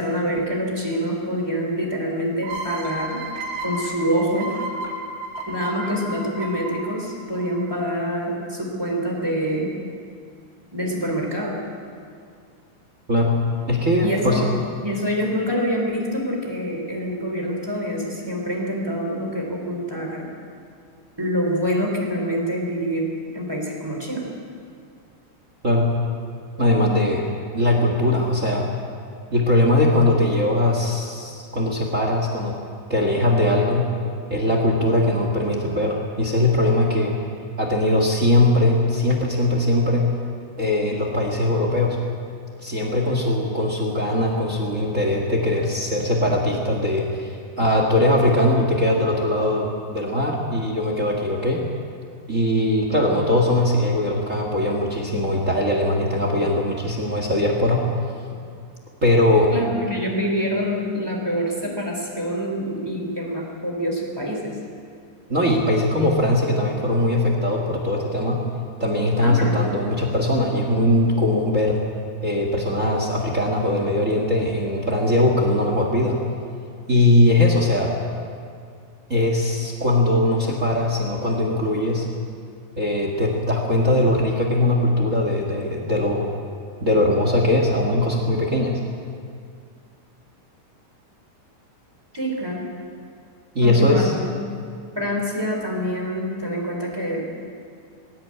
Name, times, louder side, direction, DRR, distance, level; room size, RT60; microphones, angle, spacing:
voice 1, 0.0-3.2 3.6-4.6 5.5-9.7 10.7-11.6 14.0-14.5 14.8-20.3 21.2-24.3 59.5-64.6 69.2-69.6 92.1-92.6 93.6-94.5 94.9-97.4, equal, 5° right, 0 dB, 3.0 m, -26 dB
sound 1, 2.4-7.9, right 2 dB, 75° right, 5.5 m, -32 dB
voice 2, 13.1-13.4 13.7-14.5 25.6-25.9 26.6-27.2 27.5-28.7 29.3-32.5 32.9-33.9 34.3-37.1 37.6-40.1 40.6-42.0 42.6-51.6 52.3-57.8 59.0-59.5 65.3-68.4 68.8-71.8 72.2-76.2 76.9-77.9 79.1-82.0 82.7-86.3 86.8-88.8 93.5-94.1, left 1 dB, 50° right, 1 dB, 0.9 m, -20 dB
20.5 x 17.0 x 8.8 m, 2.2 s
omnidirectional pair, 5.2 m